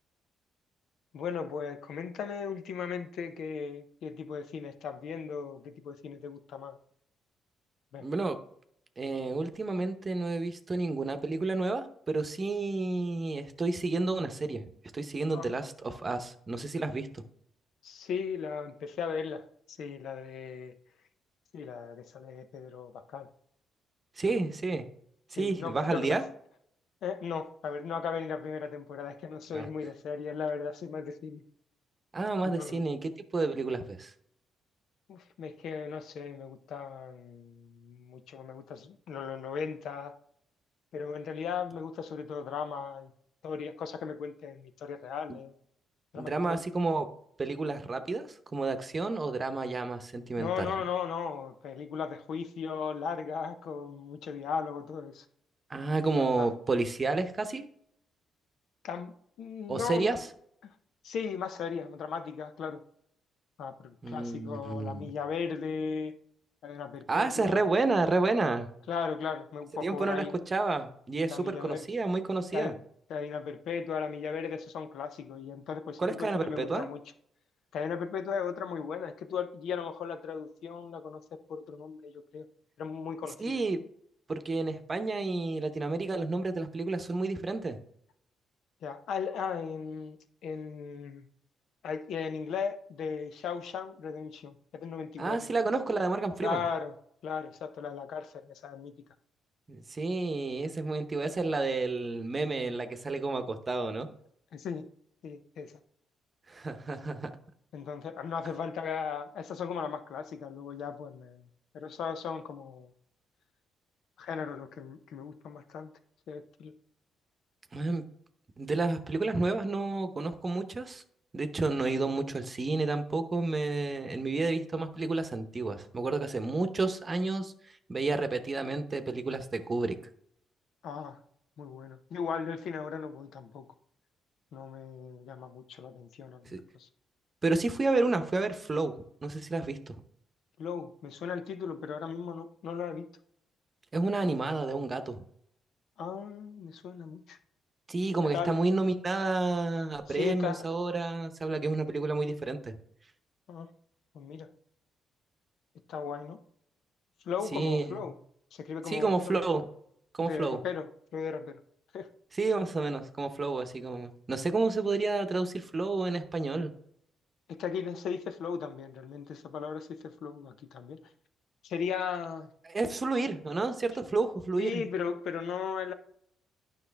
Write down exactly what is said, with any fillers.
Bueno, pues coméntame últimamente qué, qué tipo de cine estás viendo, qué tipo de cine te gusta más ver. Bueno, eh, últimamente no he visto ninguna película nueva, pero sí estoy siguiendo una serie. Estoy siguiendo The Ah, Last of Us. No sé si la has visto. sí, la empecé a verla. Sí, la de, sí, la que sale Pedro Pascal. Sí, sí. Sí, Sí, no, ¿vas al no sé. día? eh, no, a ver, no acabé ni la primera temporada, es que no soy Ah, muy de series, la verdad, soy más de cine. Ah, más de No, cine. ¿Qué tipo de películas ves? uf, es que no sé, me gustan mucho, me gustan los, los noventa, pero en realidad me gusta sobre todo drama, historias, cosas que me cuenten historias reales, dramas ¿Drama así históricos. como películas rápidas, como de acción, o drama ya más No, no, sentimental? no, no, películas de juicio largas, con mucho diálogo, todo eso. Ah, Me como gusta. policiales casi, Cam- o no, serias. sí, más serias, dramáticas, claro. Ah, pero clásico, La Mm. Milla Verde, Cadena Ah, esa es re Perpetua. buena, re buena. Claro, claro, me- un Hace poco tiempo no la ahí. escuchaba y es La súper Milla Verde, conocida, muy conocida. Cadena Perpetua, La Milla Verde, esos son clásicos. Y entonces, pues sí ¿Cuál es que Cadena cosas que me gustan Perpetua? mucho. Cadena Perpetua es otra muy buena. Es que tú aquí a lo mejor la traducción la conoces por otro nombre, yo creo. Pero es muy conocida. Sí, porque en España y Latinoamérica los nombres de las películas son muy diferentes. Ya. Al- ah, en, en, hay- en inglés, de Shawshank Redemption, es del noventa y Ah, sí cuatro la conozco, la de Morgan Freeman. Claro, claro, exacto, la de la cárcel, esa es mítica. Sí, esa es muy antigua. Esa es la del meme en la que sale como acostado, ¿no? Sí, sí, esa. Entonces, no hace falta, esas son como las más clásicas, luego ya pues me- pero esas son como géneros los que, que me gustan bastante, ese estilo. Em, De las películas nuevas no conozco muchas. De hecho, no he ido mucho al cine tampoco. Me... En mi vida he visto más películas antiguas. Me acuerdo que hace muchos años veía repetidamente películas de Kubrick. Ah, muy bueno. Igual del cine ahora no voy tampoco, no me llama mucho la atención algunas Sí. cosas. Pero sí fui a ver una, fui a ver Flow. No sé si la has visto. Flow, me suena el título, pero ahora mismo no, no lo he visto. Es una animada de un gato. Ah, me suena mucho. Sí, como ¿Qué que está muy tal? nominada a Sí, premios está. ahora. Se habla que es una película muy diferente. Ah, pues mira, está guay, ¿no? Flow como Sí, flow, se escribe sí, como como flow Flow. Como de Flow. rapero, flow de rapero. Sí, más o menos, como Flow, así como. No sé cómo se podría traducir Flow en español. Es que aquí se dice flow también, realmente esa palabra se dice flow aquí también. Sería, Es fluir, ¿o no? ¿Cierto? Flujo, sí, fluir. pero, pero no, el-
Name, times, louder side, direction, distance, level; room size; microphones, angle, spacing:
voice 1, 1.1-6.8 7.9-8.1 15.3-15.5 17.8-20.7 21.5-23.3 24.3-24.4 25.3-26.2 27.0-31.4 32.5-32.8 35.1-40.2 40.9-43.1 43.4-45.5 46.1-46.8 50.4-55.2 56.0-56.5 58.8-59.1 59.4-60.2 60.6-60.7 61.0-62.8 63.6-66.1 66.6-67.6 68.9-70.4 71.3-71.8 72.5-72.7 73.1-77.0 77.7-81.2 81.5-82.4 82.8-83.6 88.8-90.2 90.4-91.3 91.8-95.4 96.4-96.9 97.2-98.9 104.5-104.9 105.2-105.7 107.7-111.5 111.7-112.9 114.2-115.9 116.3-116.7 130.8-131.2 131.6-133.6 134.5-136.9 140.6-143.1 146.0-147.4 148.3-148.6 150.1-150.7 153.5-153.7 154.1-154.5 155.9-156.4 157.3-158.2 158.5-159.4 160.2-161.6 161.9-162.1 167.5-171.0 171.6-172.5 174.6-175.9, left 6 dB, 75° left, 0.7 m, -37 dB
voice 2, 8.0-8.4 9.0-14.6 14.9-17.2 24.2-24.9 25.3-26.2 29.5-29.7 32.1-34.1 45.3-45.4 46.1-47.1 47.4-50.7 55.7-57.6 59.7-60.2 64.0-65.1 67.1-68.7 69.8-72.7 76.0-76.9 83.4-83.8 84.3-87.8 95.2-96.6 99.7-104.1 106.5-107.3 117.7-118.0 118.6-121.0 121.3-127.5 127.9-130.0 136.4-136.6 137.4-138.9 139.2-139.9 143.9-145.2 147.9-152.7 157.5-158.0 158.9-159.7 160.1-160.6 162.3-166.7 172.7-174.8, right 3 dB, 30° right, 0.8 m, -30 dB
9.5 x 5.5 x 3.4 m
cardioid pair, 90°, 0 cm